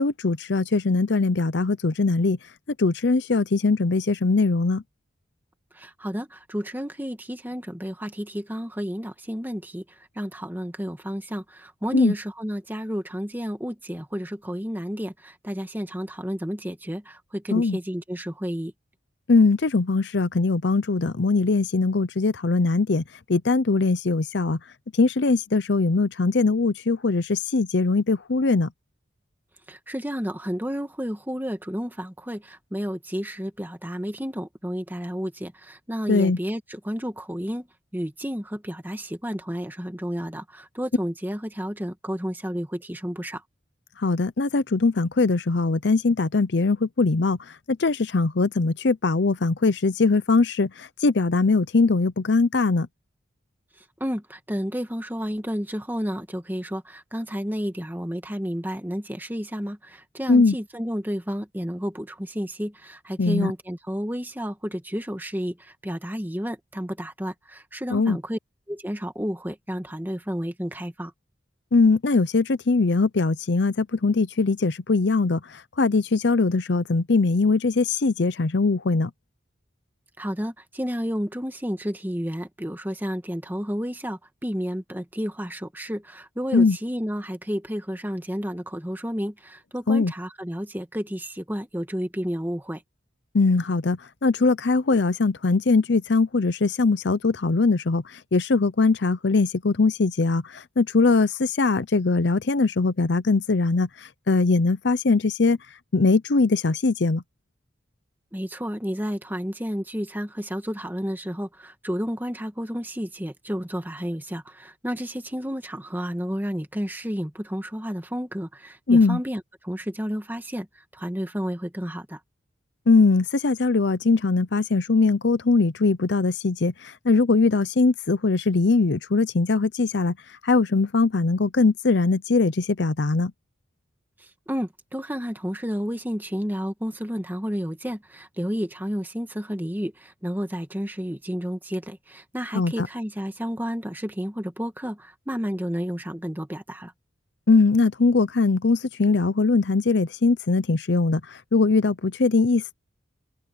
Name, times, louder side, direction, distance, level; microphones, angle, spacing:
voice 1, 0.0-2.4 2.8-4.8 11.9-12.1 17.5-17.8 19.3-23.0 23.3-24.6 24.9-28.7 36.1-36.4 44.0-52.9 60.3-60.6 63.2-63.5 67.9-68.2 71.7-79.1 86.5-86.8 89.9-90.1 93.3-105.6 105.9-107.2 118.9-119.2 122.9-133.3 142.5-142.9 147.5-152.7, left 3 dB, 60° left, 0.6 m, -21 dB
voice 2, 5.7-18.7 29.7-37.7 37.9-43.4 53.8-68.4 68.7-71.1 80.2-92.8 108.3-122.2 134.2-146.9, equal, 10° right, 2.0 m, -31 dB
head